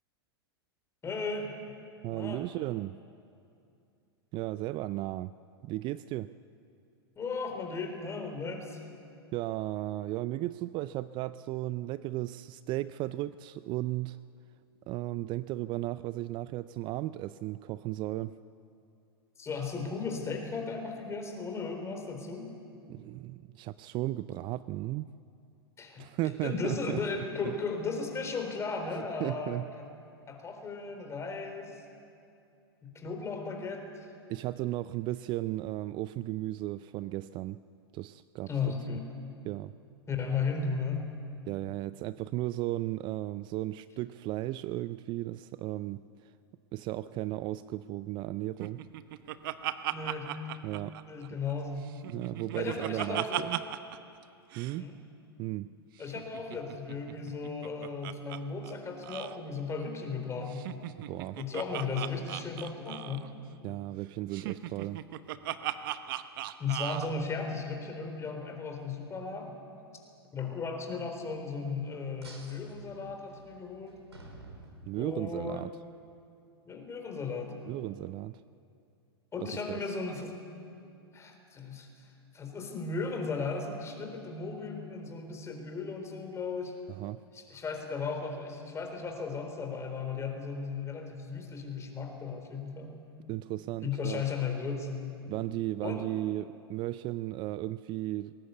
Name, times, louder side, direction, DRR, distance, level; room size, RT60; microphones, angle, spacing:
voice 1, 1.0-1.7 2.1-2.4 7.2-8.8 19.4-22.5 25.8-26.1 26.4-29.9 30.3-31.8 32.8-34.1 38.5-39.1 40.1-41.1 49.9-50.4 51.1-51.9 52.6-53.5 54.8-55.0 56.0-60.7 61.4-63.3 66.6-69.5 70.3-74.0 75.0-75.6 76.7-77.6 79.3-80.3 81.1-86.8 87.3-93.0 93.8-95.1 95.8-96.0, left 4 dB, 20° left, 4 dB, 4.0 m, -36 dB
voice 2, 2.0-3.0 4.3-5.3 5.6-6.3 9.3-14.2 14.9-18.4 22.9-25.1 26.0-27.0 27.4-27.5 29.2-29.7 34.3-37.6 37.9-38.5 39.4-39.7 41.5-46.1 46.7-48.8 50.6-51.0 52.1-53.6 54.6-54.9 55.4-55.7 61.1-61.4 63.6-65.0 74.8-75.7 77.7-78.4 79.4-79.8 86.9-87.2 93.3-94.2 95.3-98.3, right 16 dB, 35° right, 16 dB, 0.4 m, -35 dB
Laughter, 48.6-51.5 51.9-54.0 54.2-54.3 54.5-54.8 56.0-58.4 58.6-58.8 59.0-59.4 60.5-63.3 64.3-67.1, right 13 dB, 55° right, 1.0 m, -37 dB
sound 1, 72.2-75.4, right 2 dB, 90° right, 4.0 m, -52 dB
20.5 x 17.5 x 8.3 m, 2.5 s
hypercardioid pair, 100°, 13 cm